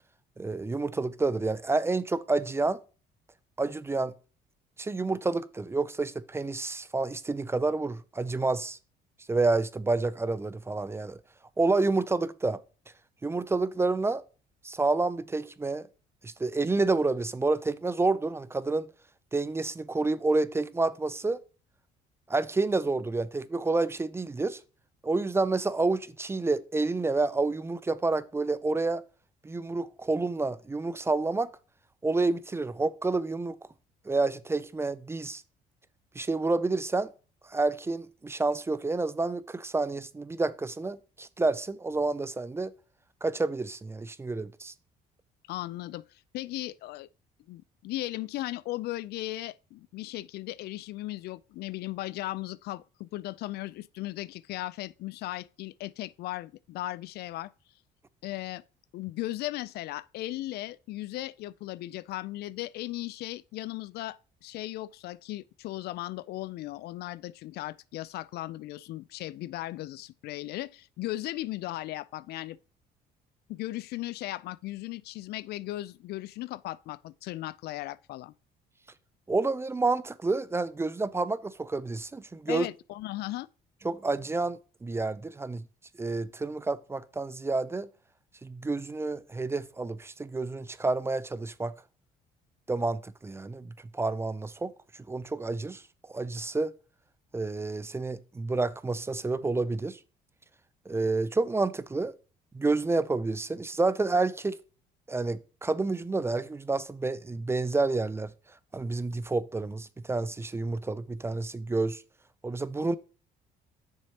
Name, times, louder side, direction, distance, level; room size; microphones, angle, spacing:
voice 1, 0.4-2.8 3.6-4.1 4.8-8.8 9.3-11.2 11.6-12.6 13.2-14.2 14.6-15.9 16.2-18.9 19.3-21.4 22.3-24.6 25.0-29.0 29.4-31.5 32.0-33.6 34.1-35.4 36.2-37.1 37.5-42.7 43.2-44.7 79.3-82.7 83.8-85.6 86.0-87.9 88.4-91.7 92.7-94.7 95.1-95.8 96.1-96.7 97.3-100.0 100.9-102.1 102.5-104.6 105.1-108.3 108.7-112.0 112.4-113.0, right 3 dB, 15° right, 0.4 m, -29 dB
voice 2, 45.5-46.0 46.3-47.1 47.5-57.5 58.2-58.6 58.9-72.6 73.5-78.3 82.5-83.5, left 16 dB, 70° left, 0.4 m, -37 dB
8.2 x 6.5 x 2.9 m
cardioid pair, 110°, 17 cm